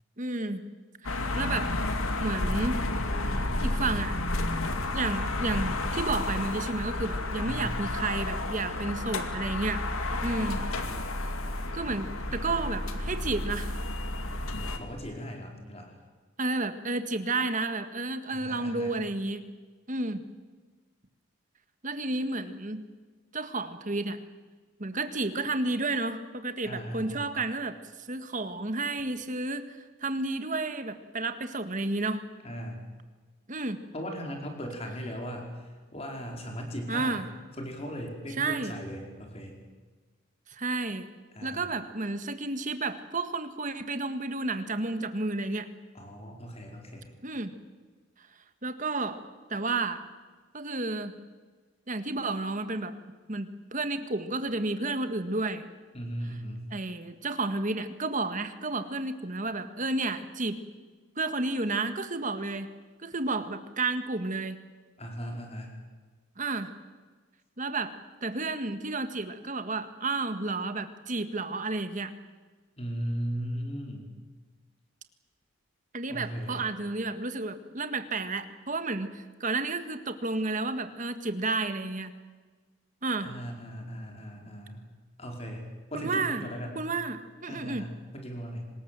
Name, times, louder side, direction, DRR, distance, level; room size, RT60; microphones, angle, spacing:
voice 1, 0.2-0.6 1.0-1.7 2.2-2.8 3.2-4.1 4.9-9.8 10.2-10.6 11.7-13.7 16.4-19.5 19.9-20.2 21.8-22.8 23.3-24.2 24.8-32.2 33.5-33.8 36.9-37.3 38.4-38.7 40.5-41.1 41.4-45.7 47.2-47.6 48.6-49.2 49.5-50.0 50.5-51.2 51.9-52.9 53.3-55.7 56.7-60.6 61.2-62.7 63.0-64.6 66.4-66.7 67.6-67.9 68.2-72.1 75.9-82.1 83.0-83.3 85.9-86.5 86.7-87.8, right 3 dB, 35° right, 9 dB, 1.6 m, -31 dB
sound 1, 1.0-14.8, left 2 dB, 80° left, 2.4 m, -31 dB
voice 2, 7.4-7.8 10.2-10.8 14.8-15.9 18.3-19.0 26.6-27.3 32.4-32.8 33.9-37.2 37.6-39.6 41.3-41.6 45.9-47.1 55.9-56.7 65.0-65.8 72.8-74.1 76.1-76.6 83.2-84.9 85.2-85.6 85.9-86.8 87.5-88.6, equal, 30° left, 2 dB, 4.6 m, -38 dB
25.5 x 20.0 x 7.6 m, 1.4 s
head